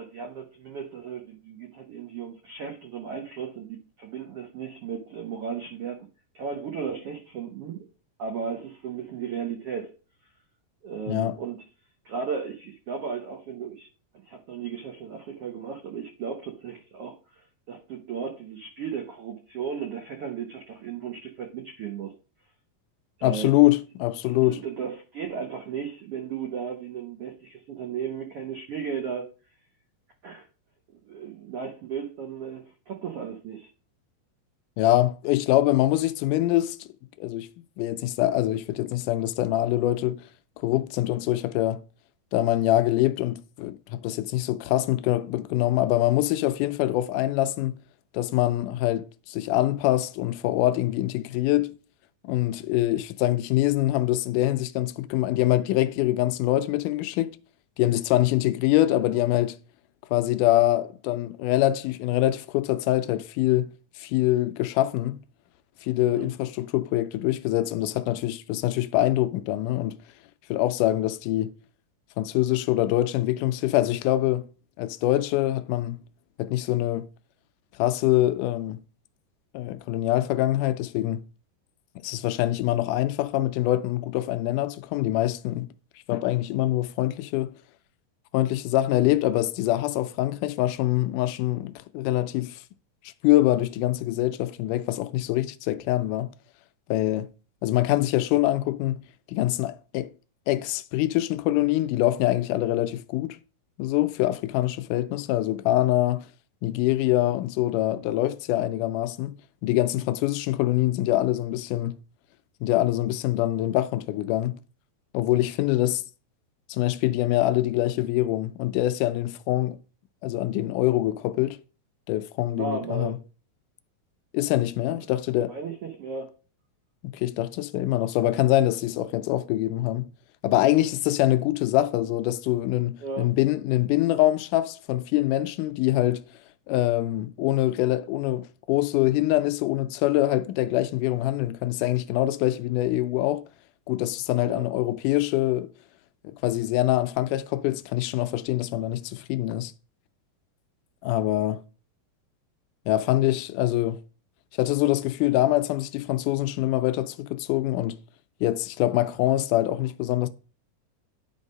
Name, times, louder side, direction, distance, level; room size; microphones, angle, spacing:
voice 1, 0.0-6.1 6.3-7.9 8.2-9.9 10.8-11.6 12.0-13.9 14.1-17.2 17.7-22.1 23.2-23.5 24.2-29.3 30.2-30.5 31.1-33.7 66.0-66.3 122.6-123.2 125.5-126.3 133.0-133.3 144.4-144.7, right 6 dB, 90° right, 1.2 m, -35 dB
voice 2, 23.2-24.6 34.8-36.9 37.2-37.5 37.8-40.3 40.6-41.8 42.3-47.8 48.1-51.8 52.2-57.4 57.8-59.6 60.1-65.2 65.8-70.0 70.5-71.5 72.2-74.5 74.8-76.0 76.4-77.1 77.8-78.8 79.5-81.2 82.0-85.7 86.1-87.5 88.3-92.6 93.0-96.3 96.9-97.3 97.6-99.0 99.3-100.1 100.5-103.4 103.8-106.3 106.6-109.3 109.6-112.0 112.6-114.6 115.1-116.0 116.7-119.8 120.2-121.6 122.1-123.2 124.3-125.6 127.0-130.1 130.4-136.2 136.7-143.4 143.9-145.7 146.2-149.7 151.0-151.6 152.9-154.0 154.6-158.0 158.4-160.3, left 15 dB, 80° left, 1.9 m, -24 dB
10.5 x 3.6 x 5.4 m
omnidirectional pair, 4.0 m